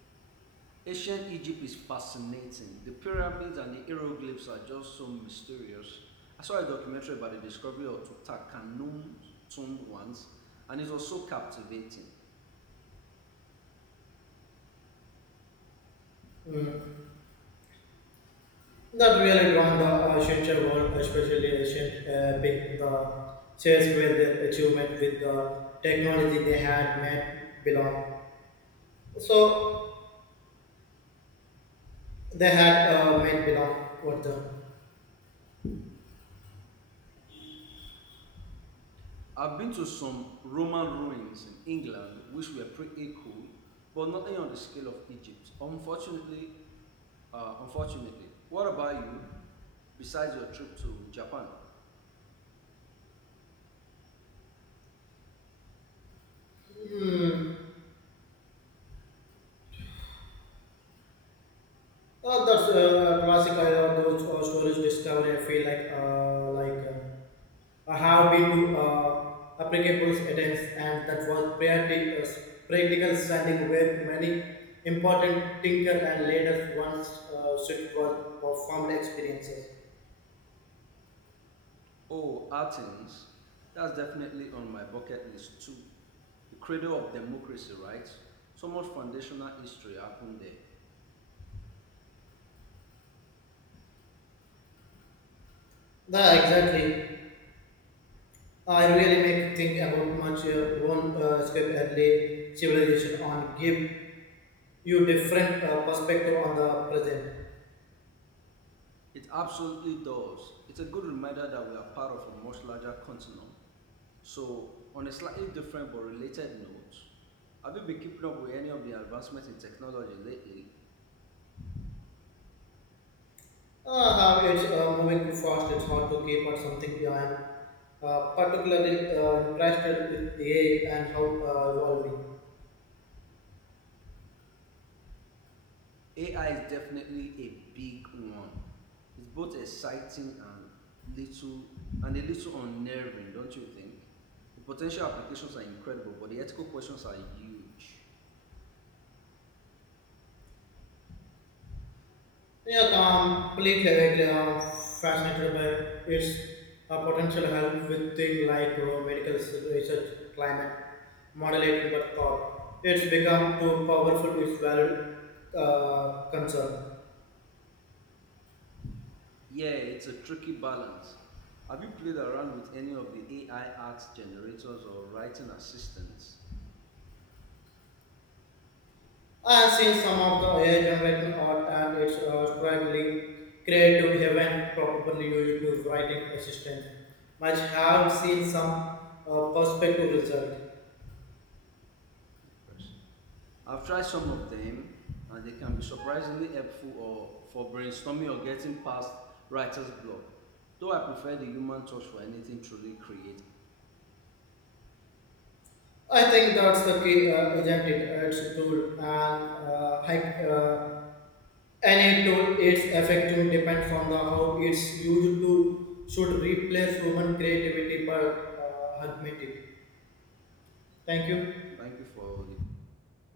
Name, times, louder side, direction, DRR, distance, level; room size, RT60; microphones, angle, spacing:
voice 1, 0.9-6.0 6.4-9.2 9.5-10.3 10.7-12.1 39.4-43.5 43.9-45.3 45.6-46.5 47.3-49.3 49.9-51.5 82.1-83.3 83.7-85.8 86.6-88.2 88.6-90.6 109.1-113.5 114.2-117.1 117.6-120.7 136.2-138.6 139.2-140.7 141.1-141.7 142.0-144.0 144.7-148.0 169.5-171.2 171.7-176.4 192.4-192.9 193.7-195.0 195.3-199.1 199.5-200.2 200.8-203.4 221.7-222.6, right 5 dB, 85° right, 8 dB, 0.3 m, -38 dB
voice 2, 16.5-16.9 18.9-23.2 23.6-25.6 25.8-28.1 29.1-29.8 32.3-34.5 37.3-37.9 56.8-57.6 59.8-60.2 62.2-67.0 67.9-69.3 69.6-72.4 72.7-74.4 74.8-79.6 96.1-97.1 98.7-104.0 104.8-107.2 121.8-121.9 123.8-127.4 128.0-132.2 142.0-142.1 152.7-156.4 156.9-160.7 161.3-162.5 162.8-165.0 165.5-166.8 179.4-183.2 183.7-186.8 187.4-188.9 189.3-190.6 206.1-211.0 211.8-219.5 221.1-221.6 222.6-222.7, left 3 dB, 40° left, 2 dB, 0.3 m, -25 dB
2.6 x 2.3 x 3.5 m, 1.2 s
head